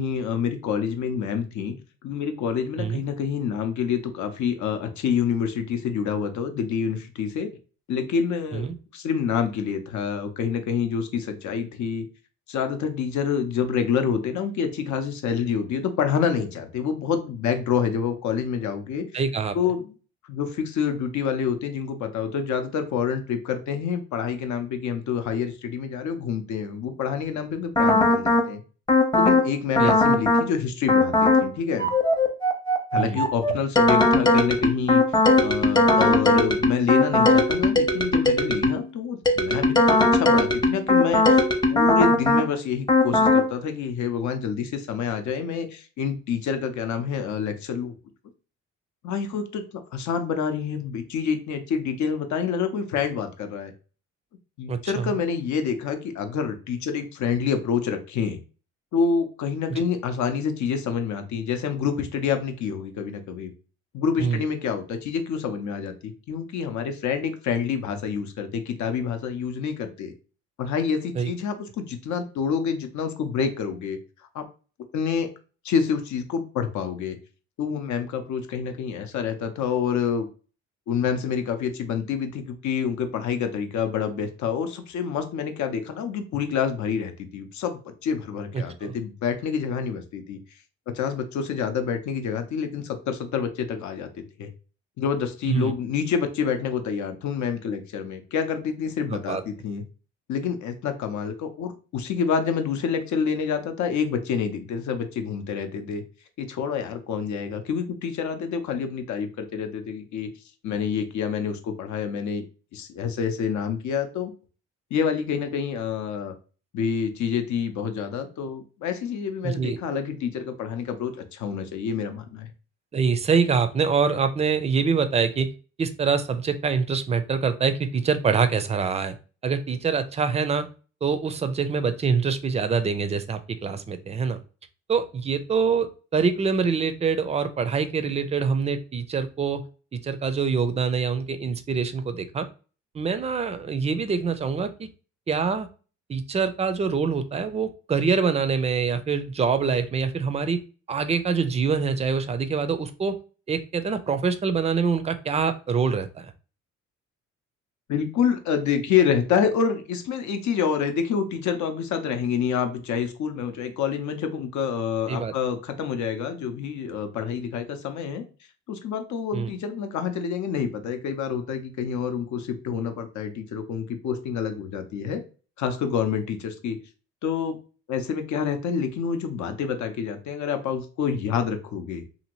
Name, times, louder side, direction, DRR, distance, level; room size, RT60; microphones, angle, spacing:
voice 1, 0.0-1.8 2.0-7.5 7.9-12.1 12.5-19.0 19.5-19.9 20.2-28.6 29.1-31.9 32.9-35.0 35.4-47.9 49.0-49.6 49.9-53.7 54.6-58.4 58.9-63.5 63.9-70.1 70.6-74.0 74.3-74.4 74.9-75.3 75.6-77.2 77.6-80.3 80.9-90.4 90.9-94.5 95.0-99.8 100.3-106.0 106.4-110.3 110.6-112.4 112.7-114.3 114.9-116.3 116.7-122.5 157.9-168.2 168.7-175.2 175.6-176.8 177.2-177.6 177.9-182.0, left 7 dB, 70° left, 7 dB, 0.7 m, -27 dB
voice 2, 19.1-19.6 29.8-29.9 33.0-33.2 54.7-55.1 59.7-59.8 64.2-64.4 71.1-71.3 88.5-88.9 95.4-95.7 99.1-99.4 119.4-119.8 122.9-125.5 125.8-129.1 129.4-130.7 131.0-134.4 134.9-139.6 139.9-142.5 142.9-144.9 145.3-145.7 146.1-150.6 150.9-153.2 153.5-156.3 165.1-165.3 169.3-169.5, right 5 dB, 20° right, 10 dB, 0.4 m, -25 dB
Puzzle (Loop), 27.8-28.5 28.9-29.5 29.8-30.5 30.9-31.5 31.8-38.8 39.3-42.5 42.9-43.5, left 2 dB, 15° left, 0.6 m, -19 dB
2.8 x 2.5 x 2.9 m, 0.36 s
cardioid pair, 90°, 30 cm